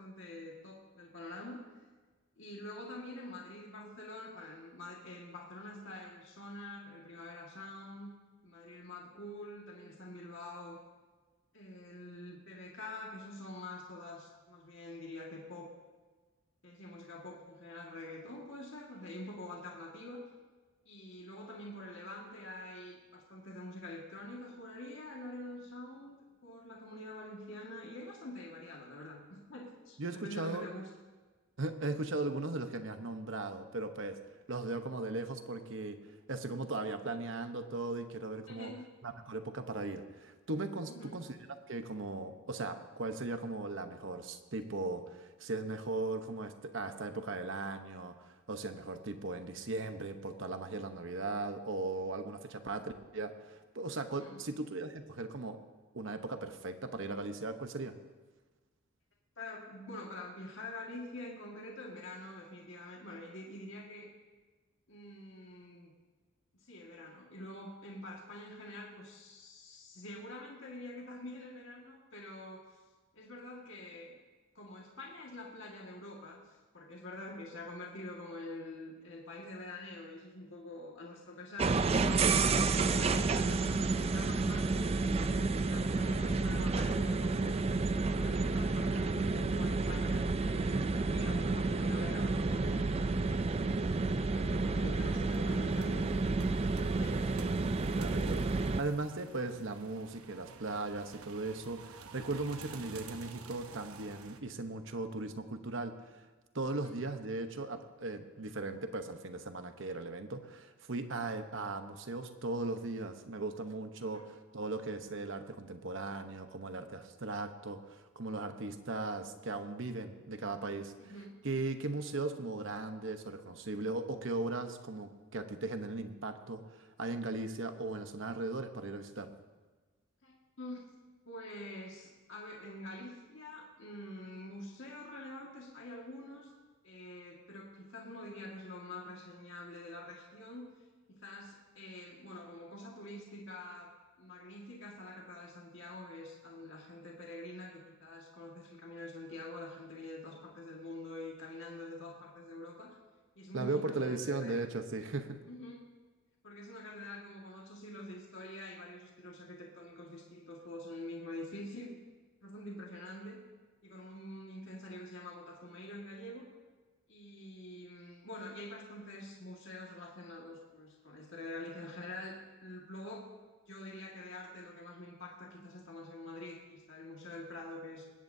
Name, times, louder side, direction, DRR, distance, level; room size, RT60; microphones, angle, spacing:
voice 1, 0.0-1.6 2.4-8.2 8.4-10.8 11.5-15.7 16.6-20.2 20.9-26.2 26.4-30.8 38.5-38.8 40.9-41.1 54.2-54.4 59.4-64.1 64.9-65.9 66.5-72.8 73.1-74.2 74.6-81.8 82.2-87.7 88.1-93.0 93.6-93.8 94.2-96.2 97.0-97.2 106.8-107.0 114.1-114.3 121.0-121.3 130.2-130.8 131.3-136.5 136.8-140.7 141.1-143.9 144.2-153.0 153.4-154.6 155.5-155.8 156.4-162.0 162.4-163.4 163.8-166.5 167.1-173.3 173.7-178.0, left 1 dB, 60° left, -2 dB, 1.8 m, -46 dB
voice 2, 30.0-30.7 31.6-34.2 34.5-36.0 36.3-38.7 39.0-41.4 41.7-55.6 55.9-58.0 98.0-106.3 106.5-121.1 121.4-129.3 153.5-155.4, right 2 dB, 60° right, 8 dB, 0.9 m, -38 dB
sound 1, 81.6-98.8, right 3 dB, 30° right, 0.4 m, -30 dB
sound 2, 93.4-104.4, right 5 dB, 85° right, 0.9 m, -52 dB
20.0 x 16.0 x 2.7 m, 1.3 s
head